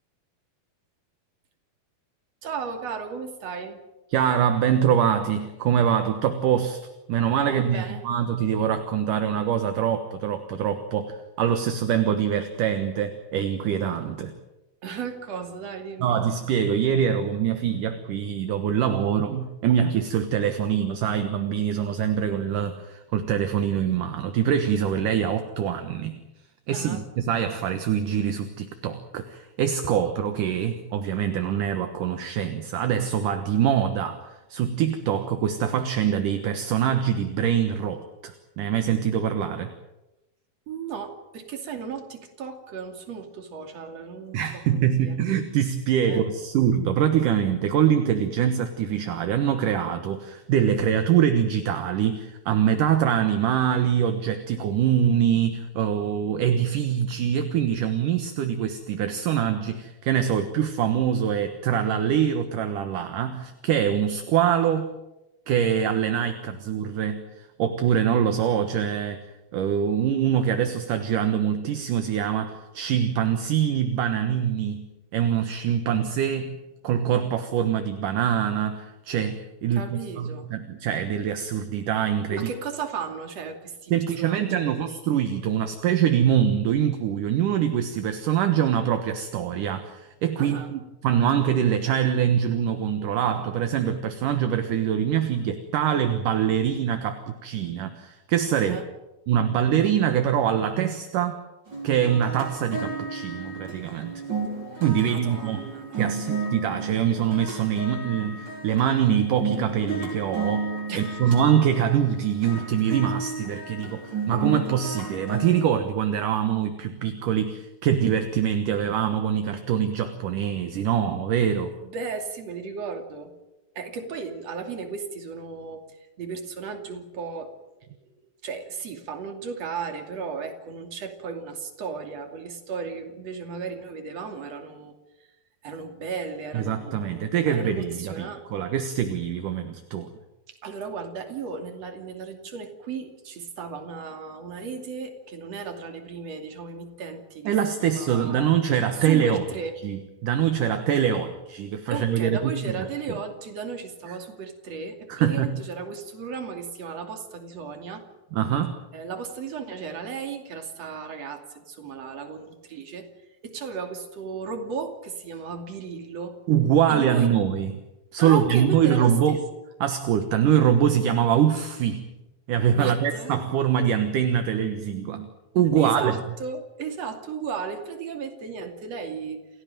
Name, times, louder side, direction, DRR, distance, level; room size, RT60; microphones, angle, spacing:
voice 1, 2.4-3.8 7.4-8.0 14.8-16.2 26.7-27.0 40.7-45.2 46.0-46.3 79.7-80.5 82.3-84.9 90.4-90.7 98.6-98.8 105.0-106.2 110.9-111.6 121.8-123.3 123.8-127.6 128.4-135.3 135.6-138.5 140.5-148.6 148.9-149.8 151.9-158.1 158.9-163.1 163.4-166.4 166.9-167.3 168.2-169.4 172.7-173.5 175.8-179.5, right 6 dB, 45° right, 5 dB, 3.6 m, -35 dB
voice 2, 4.1-6.8 7.1-14.3 16.0-26.2 26.7-39.7 44.3-64.9 65.5-76.6 76.8-82.5 83.9-98.8 99.3-101.4 101.8-104.1 104.8-105.6 106.0-110.7 110.9-121.7 136.5-140.1 147.5-149.4 149.8-153.2 155.1-155.6 158.3-158.8 166.5-167.7 168.1-169.4 169.8-172.0 172.5-175.3 175.5-176.2, right 9 dB, 65° right, 8 dB, 2.7 m, -24 dB
sound 1, 101.7-115.6, right 4 dB, 30° right, 6.4 m, -32 dB
28.5 x 16.0 x 9.2 m, 0.99 s
omnidirectional pair, 4.3 m